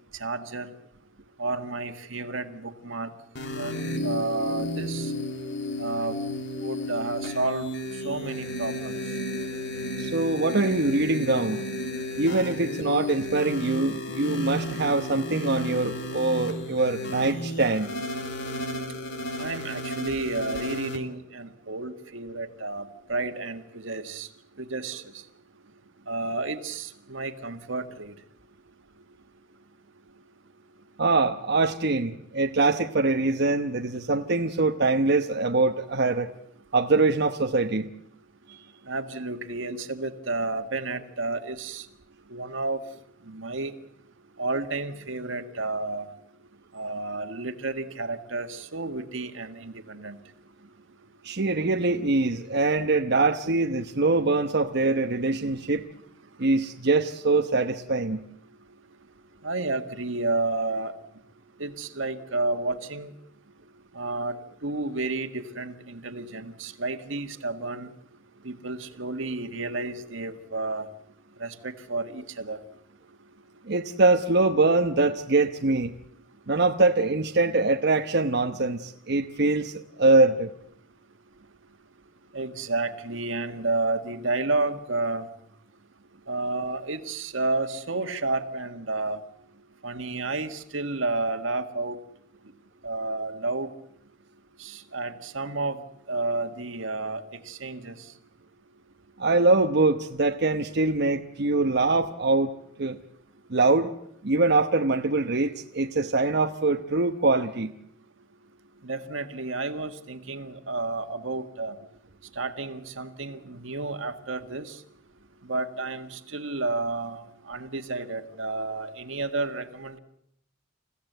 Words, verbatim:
charger, or my favorite bookmark. Uh, this uh, would uh, solve so many problems. So, what are you reading now? Even if it's not inspiring you, you must have something on your or your nightstand. I'm actually uh, rereading an old favorite, uh, Pride and Prejudice. Prejudice. Uh, it's my comfort read. Ah, Austin, a classic for a reason. There is something so timeless about her observation of society. Absolutely, Elizabeth uh, Bennet uh, is one of my all-time favorite uh, uh, literary characters. So witty and independent. She really is. And Darcy, the slow burns of their relationship is just so satisfying. I agree. Uh, it's like uh, watching uh, two very different, intelligent, slightly stubborn people slowly realize they have uh, respect for each other. It's the slow burn that gets me. None of that instant attraction nonsense. It feels earned. Exactly, and uh, the dialogue, uh, uh, it's uh, so sharp and uh, funny. I still uh, laugh out uh, loud s- at some of uh, the uh, exchanges. I love books that can still make you laugh out uh, loud even after multiple reads. It's a sign of uh, true quality. Definitely, I was thinking uh, about uh, starting something new after this, but I'm still uh, undecided. Uh, any other recommendation?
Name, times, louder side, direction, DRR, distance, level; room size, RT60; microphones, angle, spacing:
voice 1, 0.1-0.7 1.4-3.1 3.6-3.7 4.0-5.1 5.8-6.2 6.6-7.7 8.0-9.0 19.4-24.3 24.6-25.2 26.1-28.2 38.9-41.9 42.3-42.8 43.2-43.8 44.4-46.1 46.7-50.2 59.4-60.9 61.6-63.1 63.9-67.9 68.4-70.9 71.4-72.6 82.3-85.3 86.3-89.2 89.8-92.0 92.8-93.7 94.6-98.1 108.8-111.8 112.4-114.8 115.4-120.0, right 3 dB, 85° right, 8 dB, 1.8 m, -31 dB
sound 1, 3.4-21.0, left 1 dB, 65° left, 3.1 m, -33 dB
voice 2, 10.0-11.6 12.2-17.9 31.0-36.3 36.7-37.9 38.5-38.6 51.2-55.9 56.4-58.2 73.7-75.9 76.5-80.5 99.2-102.5 102.8-103.0 103.5-103.9 104.2-107.7, right 3 dB, 60° right, 5 dB, 1.0 m, -23 dB
29.0 x 16.0 x 8.1 m, 0.73 s
head